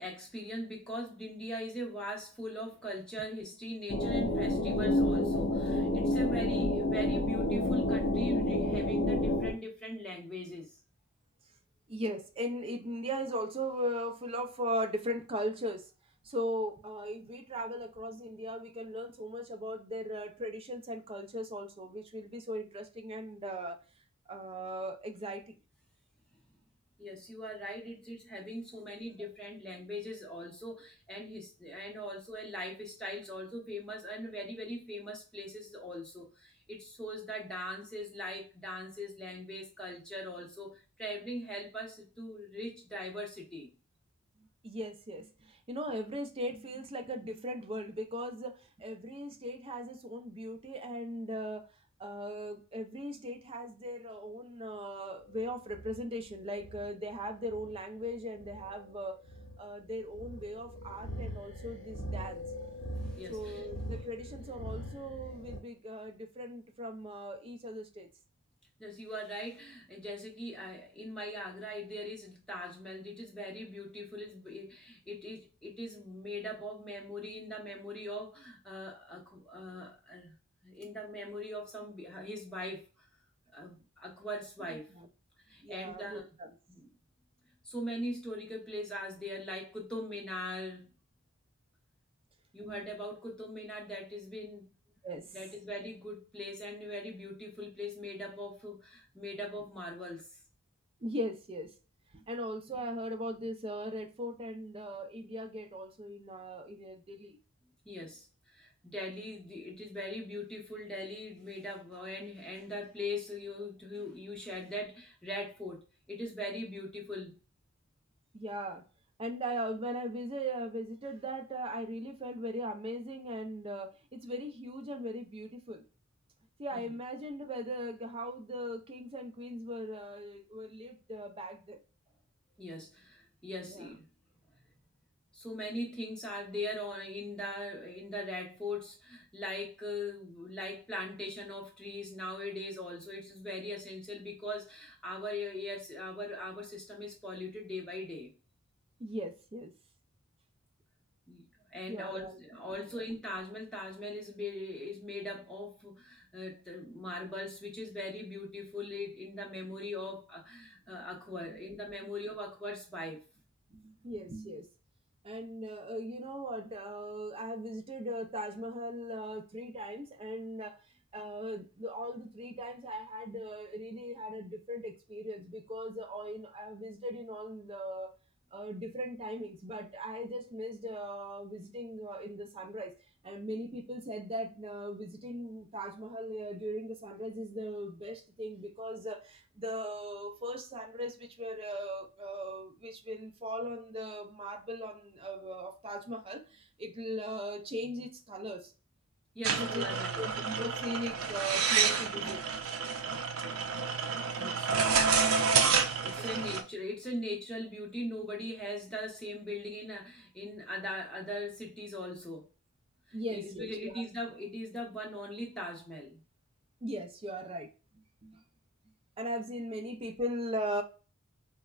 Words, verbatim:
experience because India is a vast full of culture, history, nature and festivals also. It's a very very beautiful country re- having the different different languages. Yes, and India is also uh, full of uh, different cultures. So, uh, if we travel across India, we can learn so much about their uh, traditions and cultures also, which will be so interesting and uh, uh, exciting. Yes, you are right. It's, it's having so many different languages also, and his and also a lifestyles also famous and very very famous places also. It shows that dances like dances, language, culture also. Traveling help us to reach diversity. Yes, yes. You know, every state feels like a different world because every state has its own beauty, and uh, uh, every state has their own uh, way of representation. Like uh, they have their own language, and they have uh, uh, their own way of art and also this dance. Yes. So the traditions are also will be uh, different from uh, each other states. Yes, you are right. जैसे कि I- in my Agra there is Taj Mahal. It is very beautiful. It's, it is it is made up of memory in the memory of uh, uh, uh, in the memory of some his wife, uh, Akbar's wife, Mumtaz. and Yeah, the Mumtaz. so many historical places are there like Qutub Minar. You heard about Qutub Minar? That has been that is Yes. very good place and very beautiful place made up of made up of marvels. Yes, yes. And also, I heard about this uh, Red Fort and uh, India Gate also in uh, in uh, Delhi. Yes, Delhi. the- It is very beautiful. Delhi made up and and the place you you you shared that Red Fort. It is very beautiful. Yeah, and I, uh, when I visit, uh, visited that, uh, I really felt very amazing, and uh, it's very huge and very beautiful. See, I Mhm. imagined whether how the kings and queens were uh, were lived uh, back then. Yes, yes. Yeah. So many things are there on in the in the red forts like uh, like plantation of trees nowadays also it is very essential because our yes our our system is polluted day by day. Yes, yes. And You are also right. also in Taj Mahal, Taj Mahal is be- is made up of uh, t- marbles, which is very beautiful it, in the memory of uh, uh, Akbar, in the memory of Akbar's wife. Yes, yes. And uh, uh, you know what? Uh, I have visited uh, Taj Mahal uh, three times, and uh, uh, the, all the three times I had uh, really had a different experience because uh, in, I have visited in all the uh, different timings, but I just missed uh, visiting uh, in the sunrise. And many people said that uh, visiting Taj Mahal uh, during the sunrise is the best thing because uh, the first sunrise which were uh, uh, which will fall on the marble on uh, of Taj Mahal, it will uh, change its colors, Yes, which you is are the right. most scenic uh, place to visit. It's a nature. It's a natural beauty. Nobody has the same building in uh, in other other cities also. It Yes, is yes, you it is are. the it is the one only Taj Mahal. Yes, you are right. And I've seen many people. Uh,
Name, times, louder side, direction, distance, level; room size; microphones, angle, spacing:
voice 1, 0.0-10.7 27.0-43.7 63.1-63.7 68.8-80.3 80.6-82.8 83.5-84.9 85.5-86.3 86.8-86.9 87.6-90.9 92.5-94.7 95.3-100.3 107.8-117.4 126.7-126.8 132.6-134.1 135.3-148.3 151.3-151.5 151.7-163.2 199.3-200.2 204.4-205.1 206.0-212.5 213.1-216.2, left 1 dB, 5° left, 0.8 m, -41 dB
sound 1, 3.9-9.5, left 1 dB, 40° left, 0.4 m, -29 dB
voice 2, 11.9-15.9 16.2-23.8 24.3-25.4 29.2-29.3 44.6-51.6 52.0-59.2 59.6-62.4 63.3-68.1 84.6-85.1 85.6-86.5 92.6-92.8 95.0-95.2 101.0-101.7 102.1-107.4 118.3-118.8 119.2-125.8 126.6-131.8 133.7-133.9 149.0-149.7 151.9-152.4 163.7-164.7 165.2-170.8 171.1-178.1 178.5-182.9 183.2-198.7 199.5-199.8 200.2-202.4 206.1-206.4 213.1-213.9 216.8-217.7 218.2-218.4 219.2-220.8, equal, 25° right, 0.4 m, -39 dB
sound 2, 55.2-65.6, equal, 60° left, 0.7 m, -43 dB
sound 3, 199.4-206.6, right 5 dB, 90° right, 0.5 m, -29 dB
3.4 x 2.1 x 2.3 m
head